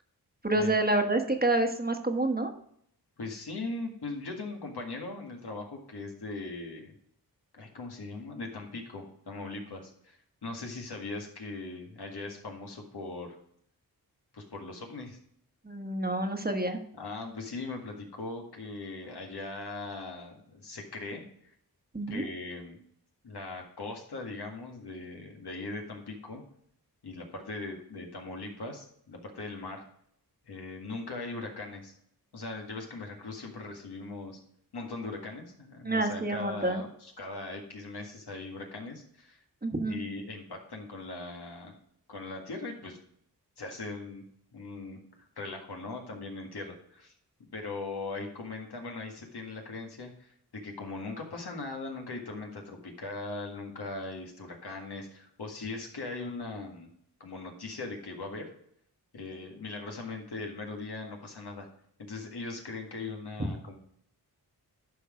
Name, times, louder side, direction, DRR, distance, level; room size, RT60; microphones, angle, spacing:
voice 1, 0.4-2.5 15.6-16.8 21.9-22.2 35.8-36.8 39.6-40.0, right 2 dB, 25° right, 5 dB, 1.2 m, -28 dB
voice 2, 3.2-7.0 7.5-13.4 14.3-15.2 17.0-21.2 22.1-22.8 23.2-26.4 27.0-29.8 30.5-31.9 32.3-34.4 34.7-39.4 39.9-41.7 42.1-43.0 43.6-44.2 44.5-47.1 47.5-56.9 57.2-58.5 59.1-61.7 62.0-63.7, left 3 dB, 75° left, 1 dB, 1.9 m, -40 dB
11.5 x 3.9 x 5.0 m, 0.68 s
cardioid pair, 55°, 39 cm